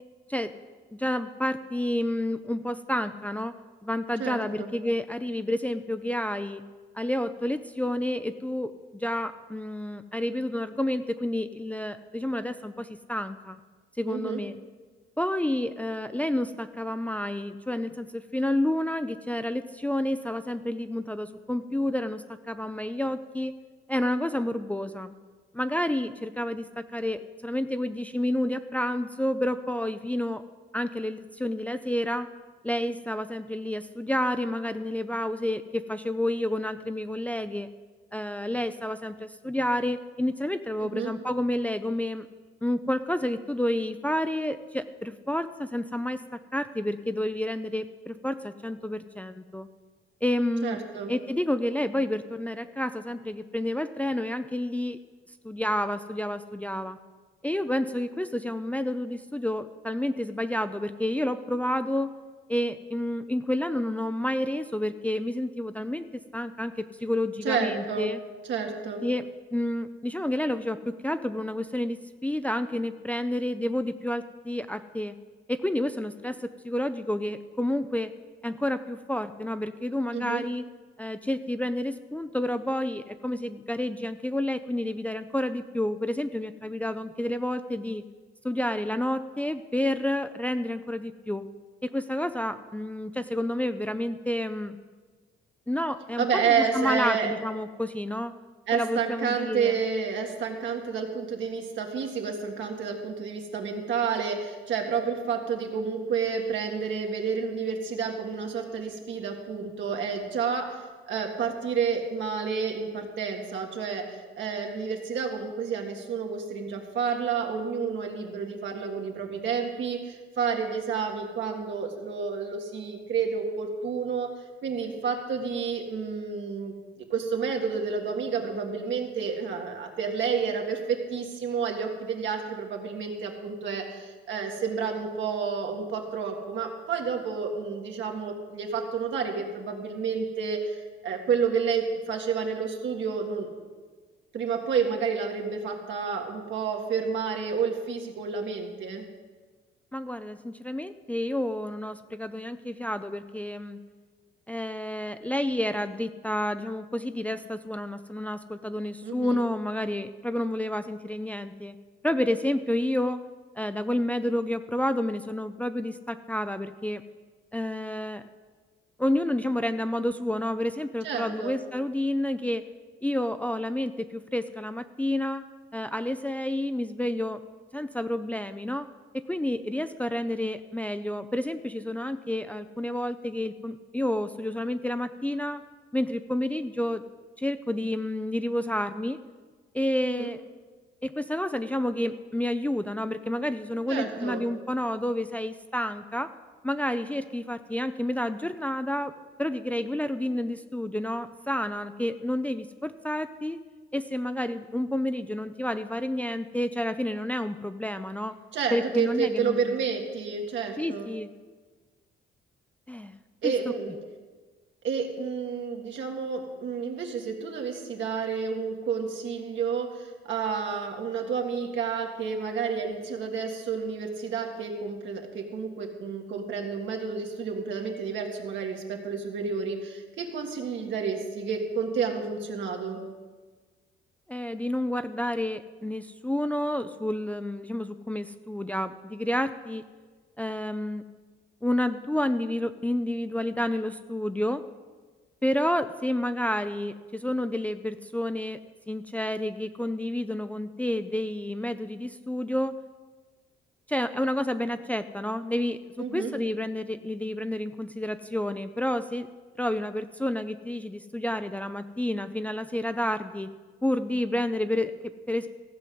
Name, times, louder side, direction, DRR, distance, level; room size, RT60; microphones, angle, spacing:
voice 1, 0.9-3.5 3.8-6.6 6.9-13.6 14.0-14.6 15.2-23.5 23.9-25.1 25.5-30.4 30.7-32.3 32.6-37.7 38.1-42.3 42.6-49.7 50.2-50.8 51.1-55.0 55.4-57.0 57.4-62.1 62.5-66.1 66.3-68.2 69.0-75.1 75.5-78.1 78.4-80.6 81.0-88.0 88.4-91.5 91.8-94.8 95.7-98.3 98.7-99.8 149.9-153.8 154.5-161.8 162.0-163.2 163.6-167.0 167.5-168.2 169.0-172.6 173.0-175.4 175.7-177.4 177.7-178.9 179.1-185.6 185.9-187.0 187.4-189.2 189.7-190.4 191.0-196.3 196.6-199.1 199.4-203.6 203.9-208.3 208.7-209.7 210.8-211.3 212.9-213.2 213.4-213.5 234.3-239.8 240.4-241.0 241.6-244.6 245.4-248.6 248.9-252.8 253.9-259.3 259.6-263.5 263.8-265.5, left 1 dB, 5° left, 9 dB, 0.4 m, -30 dB
voice 2, 4.2-4.7 14.1-14.4 40.8-41.2 50.6-51.1 67.4-68.1 68.5-69.0 80.1-80.4 96.2-97.3 98.7-126.7 127.1-143.7 144.3-149.0 159.0-159.4 171.0-171.6 190.0-190.3 193.9-194.4 208.5-211.1 213.4-214.0 214.8-233.0 256.0-256.3, right 6 dB, 70° right, 2 dB, 1.8 m, -30 dB
15.5 x 5.3 x 7.7 m, 1.4 s
cardioid pair, 90°, 20 cm